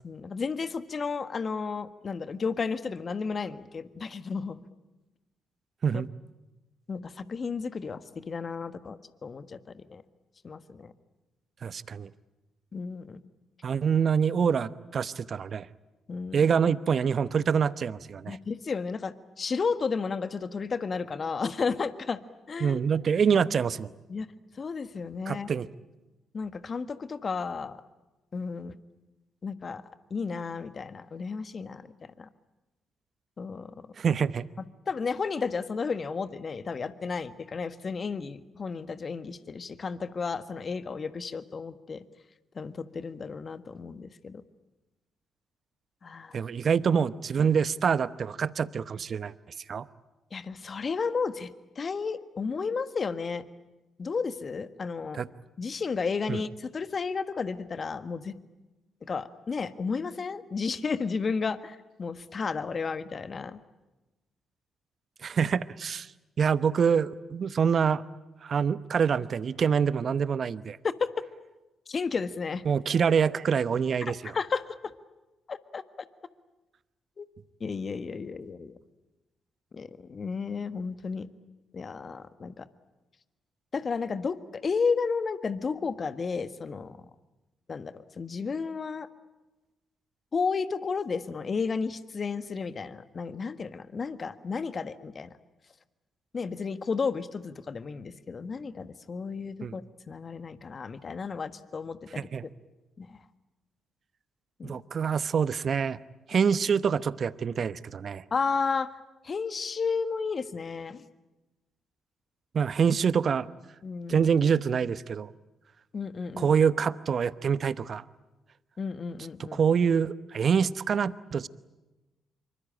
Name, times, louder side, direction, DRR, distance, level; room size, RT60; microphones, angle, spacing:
voice 1, 0.0-4.6 6.9-10.0 10.4-10.9 12.7-13.2 16.1-16.5 18.3-22.2 22.5-22.8 24.1-24.3 24.6-25.5 26.3-27.8 28.3-28.8 29.4-29.8 30.1-32.3 33.4-33.7 34.9-42.0 42.5-44.4 46.0-46.4 50.3-51.5 51.7-53.4 54.0-55.2 55.6-58.4 59.0-63.6 71.0-71.1 71.9-72.6 74.1-74.9 75.5-75.8 77.2-77.3 77.6-78.8 79.7-81.3 81.7-82.6 83.7-87.0 87.7-89.1 90.3-95.3 96.3-99.8 100.1-102.3 103.0-103.2 104.6-104.8 108.3-108.9 109.2-111.0 113.8-114.3 115.9-116.5 118.8-119.6, left 5 dB, 45° left, 11 dB, 1.5 m, -33 dB
voice 2, 11.6-12.1 13.6-15.7 16.3-18.4 22.6-23.9 25.3-25.7 34.0-34.4 46.3-49.3 49.7-49.9 55.2-55.3 56.3-56.4 65.2-66.1 66.4-68.0 68.4-70.8 72.7-74.3 99.6-99.7 102.2-102.5 104.6-106.0 106.3-108.2 112.5-113.5 114.1-115.3 116.4-118.0 119.5-121.5, right 6 dB, 50° right, 16 dB, 0.9 m, -26 dB
26.5 x 24.5 x 8.9 m, 1.1 s
hypercardioid pair, 45°, 0 cm